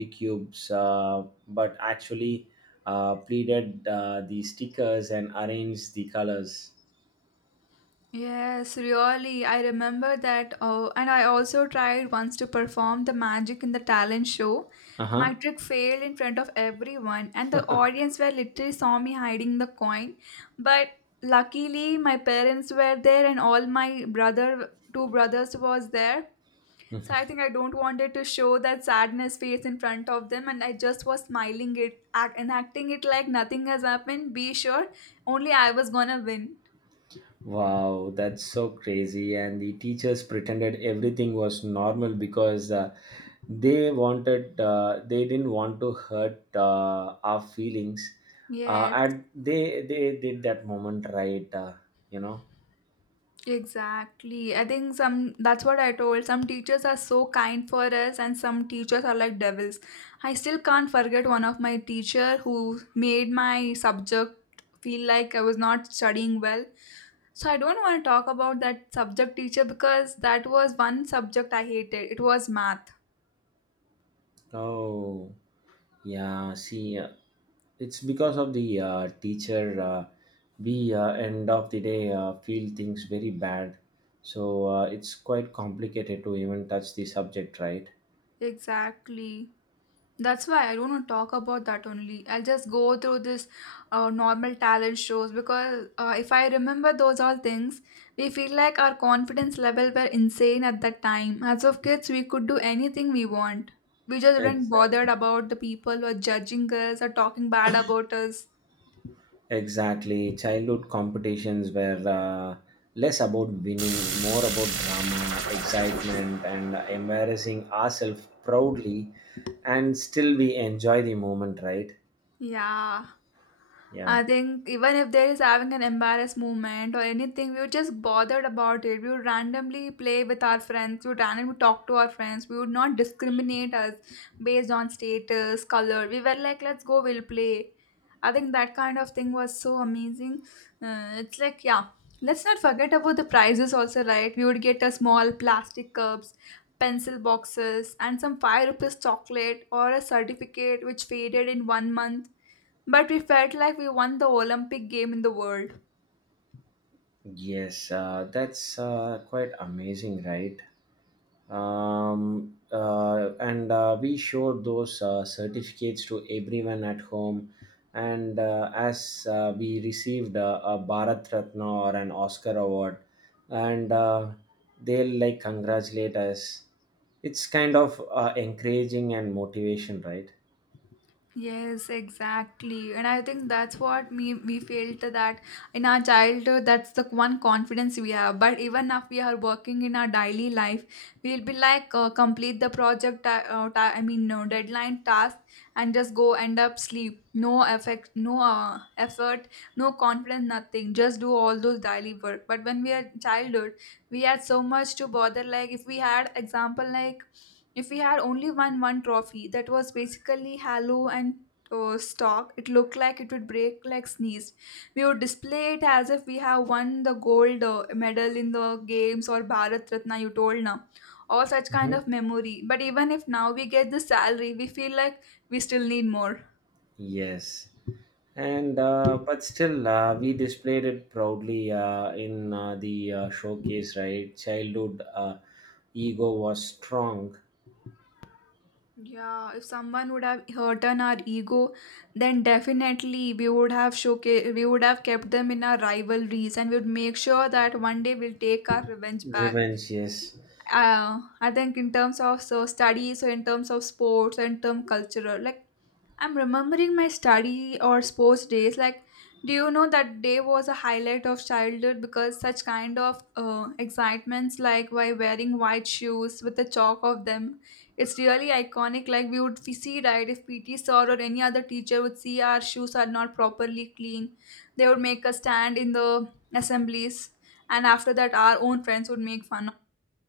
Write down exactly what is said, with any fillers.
cubes, uh, but actually uh, pleated uh, the stickers and arranged the colors. Yes, really. I remember that. Oh, and I also tried once to perform the magic in the talent show. My Uh-huh. trick failed in front of everyone, and the audience were literally saw me hiding the coin. But luckily, my parents were there, and all my brother, two brothers, was there. So I think I don't wanted to show that sadness face in front of them, and I just was smiling it act, and acting it like nothing has happened. Be sure, only I was gonna win. Wow, that's so crazy. And the teachers pretended everything was normal because uh, they wanted, uh, they didn't want to hurt uh, our feelings. Uh, Yes. and they they did that moment right, uh, you know. Exactly. I think some that's what I told. Some teachers are so kind for us and some teachers are like devils. I still can't forget one of my teacher who made my subject feel like I was not studying well. So I don't want to talk about that subject teacher because that was one subject I hated. It was math. Oh, yeah. See, uh, it's because of the uh, teacher. Uh, we uh, end of the day uh, feel things very bad. So uh, it's quite complicated to even touch the subject, right? Exactly. That's why I don't want to talk about that only. I'll just go through this uh, normal talent shows because uh, if I remember those all things, we feel like our confidence level were insane at that time. As of kids, we could do anything we want. We just didn't bothered Exactly. about the people who are judging us or talking bad about us. Exactly. Childhood competitions were uh, less about winning, more about drama, excitement, and embarrassing ourselves proudly, and still we enjoy the moment, right? Yeah. Yeah. I think even if there is having an embarrassed moment or anything, we were just bothered about it. We would randomly play with our friends. We would randomly talk to our friends. We would not discriminate us based on status, color. We were like, let's go, we'll play. I think that kind of thing was so amazing. Uh, it's like, yeah, let's not forget about the prizes also, right? We would get a small plastic cups, pencil boxes, and some five rupees chocolate or a certificate which faded in one month, but we felt like we won the Olympic game in the world. Yes, uh, that's uh, quite amazing, right? Um, uh, and uh, we showed those uh, certificates to everyone at home. And uh, as uh, we received a, a Bharat Ratna or an Oscar award, and uh, they'll like congratulate us. It's kind of uh, encouraging and motivation, right? Yes, exactly. And I think that's what me we felt that in our childhood, that's the one confidence we have. But even if we are working in our daily life, we'll be like uh, complete the project. Uh, uh, ta- I mean, no deadline task, and just go end up sleep. No effect, no uh, effort, no confidence, nothing. Just do all those daily work. But when we are childhood, we had so much to bother. Like if we had example like if we had only won one trophy that was basically hollow and uh, stock, it looked like it would break like sneeze. We would display it as if we have won the gold uh, medal in the games or Bharat Ratna, you told now. All such kind of memory. But even if now we get the salary, we feel like we still need more. Yes, and uh, but still, uh, we displayed it proudly uh, in uh, the uh, showcase, right? Childhood uh, ego was strong. Yeah, if someone would have hurten our ego, then definitely we would have showcase we would have kept them in our rivalries and we would make sure that one day we'll take our revenge back. Revenge, yes. Uh, I think in terms of so studies or in terms of sports or in term cultural, like I'm remembering my study or sports days. Like, do you know that day was a highlight of childhood because such kind of uh, excitements, like by wearing white shoes with the chalk of them, it's really iconic. Like we would f- see, right, if P T sir or any other teacher would see our shoes are not properly clean, they would make us stand in the assemblies, and after that, our own friends would make fun of.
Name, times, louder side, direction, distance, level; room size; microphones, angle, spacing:
voice 1, 0.0-2.4 2.9-6.7 15.0-15.3 17.7-17.8 26.9-27.0 37.4-48.1 48.7-51.8 52.1-52.4 74.5-75.3 76.0-77.1 77.8-80.1 80.6-83.7 84.2-87.8 104.4-104.9 107.7-107.9 109.5-112.6 113.0-121.9 123.9-124.2 157.2-160.5 161.5-167.5 167.9-173.0 173.5-174.4 174.8-176.6 177.2-180.2 221.8-222.0 227.0-227.6 228.4-235.4 235.6-237.3 249.2-250.3, right 2 dB, 20° right, 0.5 m, -28 dB
voice 2, 8.1-20.9 21.2-24.7 24.9-26.2 27.1-34.9 35.3-36.6 48.5-48.9 53.5-64.3 64.8-67.0 67.4-72.8 88.4-89.5 90.2-103.6 104.1-108.4 109.0-109.1 110.3-110.4 119.5-119.6 122.4-123.1 124.1-137.6 138.2-140.4 140.8-141.8 142.2-146.2 146.5-152.2 152.9-155.8 181.4-195.3 195.8-207.1 207.8-211.4 211.7-220.8 221.3-225.1 225.5-226.4 227.9-228.0 229.0-229.2 230.1-230.2 233.6-233.8 239.0-249.5 250.7-255.5 256.2-258.9 259.4-267.5 268.0-276.3 276.5-277.3 277.7-279.7, left 5 dB, 80° left, 0.5 m, -25 dB
sound 1, 113.8-118.5, right 5 dB, 75° right, 1.0 m, -32 dB
6.7 x 3.6 x 4.3 m
head